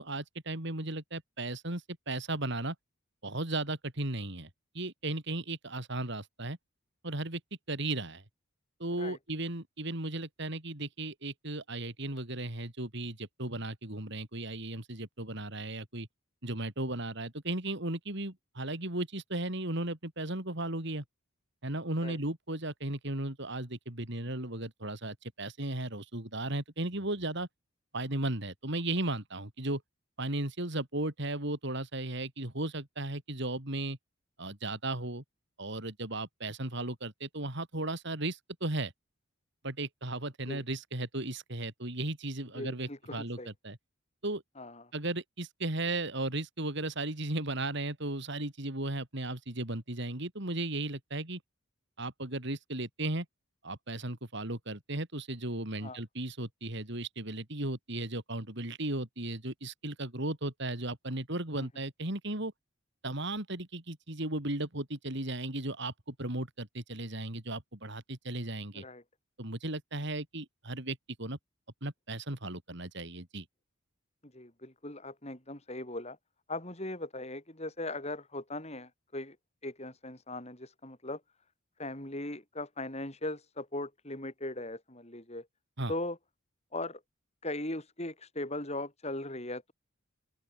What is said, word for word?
तो आज के टाइम में मुझे लगता है पैशन से पैसा बनाना बहुत ज़्यादा कठिन नहीं है। ये कहीं न कहीं एक आसान रास्ता है और हर व्यक्ति कर ही रहा है। तो राइट। इवन इवन मुझे लगता है ना कि देखिए एक आईआईटीयन वगैरह हैं जो भी ज़ेप्टो बना के घूम रहे हैं, कोई आईआईएम से ज़ेप्टो बना रहा है या कोई ज़ोमैटो बना रहा है, तो कहीं न कहीं उनकी भी हालाँकि वो चीज़ तो है नहीं, उन्होंने अपने पैशन को फ़ॉलो किया। है ना? उन्होंने राइट। लूप खोजा कहीं न कहीं उन्होंने तो आज देखिए बिनेरल वगैरह थोड़ा-सा अच्छे पैसे हैं, रसूखदार हैं, तो कहीं न कहीं वो ज़्यादा फ़ायदेमंद है। तो मैं यही मानता हूँ कि जो फाइनेंशियल सपोर्ट है वो थोड़ा-सा ये है कि हो सकता है कि जॉब में अ, ज़्यादा हो और जब आप पैशन फ़ॉलो करते हैं तो वहाँ थोड़ा-सा रिस्क तो है। बट एक कहावत है ना जी, रिस्क है तो इश्क है, तो यही चीज़ बिल अगर व्यक्ति बिल्कुल फ़ॉलो सही। करता है, तो हाँ, अगर इश्क है और रिस्क वगैरह सारी चीज़ें बना रहे हैं तो सारी चीज़ें वो हैं अपने आप चीज़ें बनती जाएँगी। तो मुझे यही लगता है कि आप अगर रिस्क लेते हैं, आप पैशन को फ़ॉलो करते हैं, तो उससे जो हाँ, मेंटल पीस होती है, जो स्टेबिलिटी होती है, जो अकाउंटेबिलिटी होती है, जो स्किल का ग्रोथ होता है, जो आपका नेटवर्क हुँ, बनता हुँ, है, कहीं न कहीं वो तमाम तरीके की चीज़ें वो बिल्डअप होती चली जाएँगी, जो आपको प्रमोट करते चले जाएँगे, जो आपको बढ़ाते चले जाएँगे। राइट। तो मुझे लगता है कि हर व्यक्ति को ना अपना पैशन फ़ॉलो करना चाहिए। जी। जी, बिल्कुल आपने एकदम सही बोला। आप मुझे ये बताइए कि जैसे अगर होता नहीं है, कोई एक ऐसा इंसान है जिसका मतलब फैमिली का फाइनेंशियल सपोर्ट लिमिटेड है समझ लीजिए, हाँ। तो और कहीं उसकी एक स्टेबल जॉब चल रही है,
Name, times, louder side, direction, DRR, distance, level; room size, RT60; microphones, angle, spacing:
voice 1, 0.0-2.8 3.2-4.5 4.7-6.6 7.0-7.4 7.7-8.2 8.8-16.1 16.4-21.0 21.6-27.5 27.9-29.8 30.2-34.0 34.4-35.2 35.6-38.9 39.6-43.8 44.2-44.4 44.9-51.4 52.0-53.3 53.6-62.5 63.0-68.8 69.4-71.4 71.8-73.5 85.8-85.9, right 2 dB, 55° right, 3.5 m, -35 dB
voice 2, 42.5-43.5 44.6-44.8 55.8-56.0 61.6-61.7 68.7-69.0 74.3-76.2 76.5-79.4 79.6-81.2 81.8-85.5 85.9-86.2 86.7-87.0 87.4-89.7, left 2 dB, 30° left, 4.3 m, -39 dB
open air
head